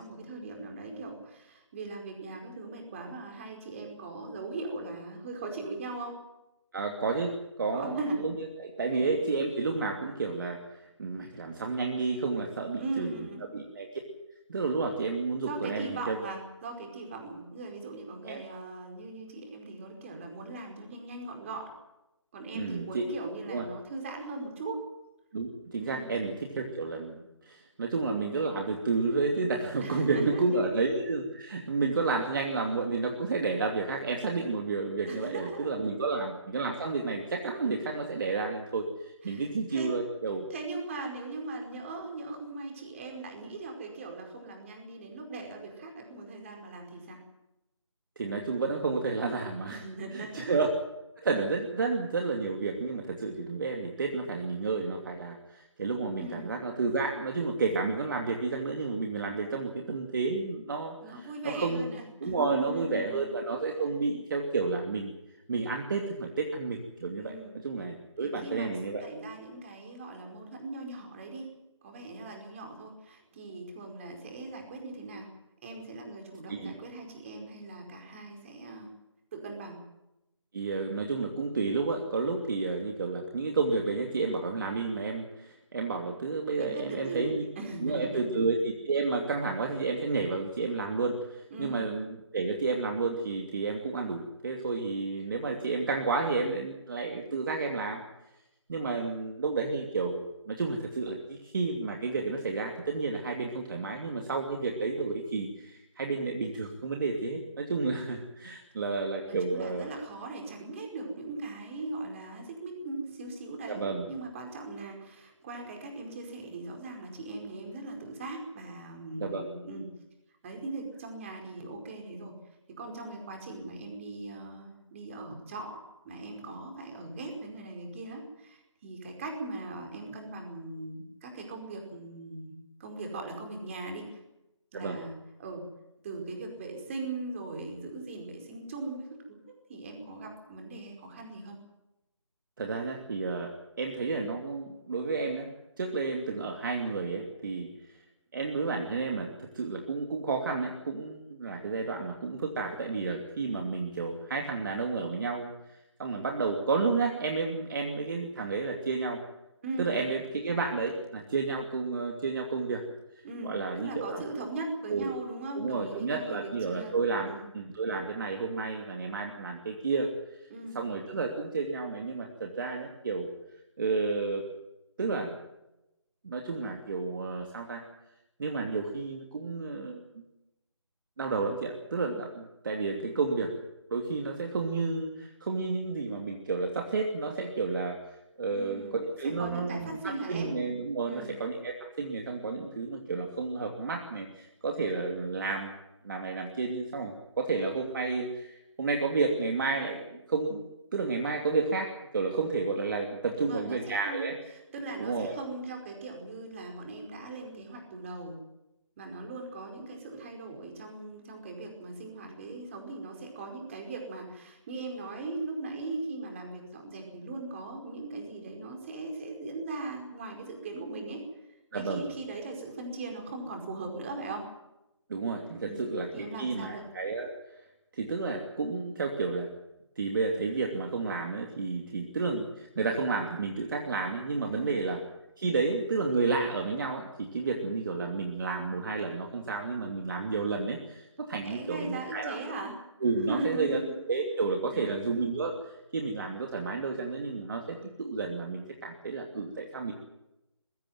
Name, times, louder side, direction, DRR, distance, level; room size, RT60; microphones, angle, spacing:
voice 1, 0.0-6.2 7.7-8.2 8.9-9.1 12.8-13.4 15.4-21.7 22.3-24.8 25.9-26.1 29.8-30.6 35.0-35.9 39.2-40.0 40.5-47.2 49.7-50.5 56.2-56.6 61.0-63.4 67.2-67.6 68.2-68.7 69.0-71.5 71.8-75.3 75.6-78.9 79.3-79.8 86.6-88.3 91.5-91.8 109.2-113.8 114.1-119.9 120.4-122.3 122.8-125.8 126.0-134.0 134.7-135.7 136.0-141.6 159.6-160.0 163.2-166.9 167.2-167.4 170.5-170.8 188.5-190.5 191.0-191.3 203.4-204.3 204.7-208.4 209.0-221.2 221.7-224.4 225.6-225.8 226.1-226.8 234.4-234.8 241.4-242.8 243.2-244.0 244.7-245.1, right 3 dB, 25° right, 3 dB, 5.0 m, -39 dB
voice 2, 6.7-7.3 7.6-13.1 13.5-13.9 14.5-16.2 18.2-18.4 22.5-23.1 23.5-23.6 25.3-40.5 48.2-49.8 50.1-50.7 51.2-61.3 61.5-61.9 62.2-65.1 65.5-69.0 76.5-76.7 80.5-87.4 87.8-98.0 98.7-109.9 113.7-114.1 119.2-119.5 134.7-135.0 142.6-143.5 143.8-145.5 145.8-147.7 148.3-155.5 156.0-159.2 159.8-162.8 163.4-164.2 164.9-165.1 165.6-170.1 170.7-173.3 173.8-174.4 175.0-175.4 176.2-177.8 178.4-180.2 181.2-183.5 183.9-188.0 188.4-195.7 196.0-200.6 200.9-204.3 205.0-205.4 221.7-222.0 225.1-227.3 227.9-229.5 230.0-235.0 235.4-242.5 243.0-245.5 245.9-249.9, right 4 dB, 40° right, 2 dB, 2.8 m, -31 dB
22.0 x 15.5 x 9.5 m, 0.91 s
figure-of-eight pair, 160°, 16 cm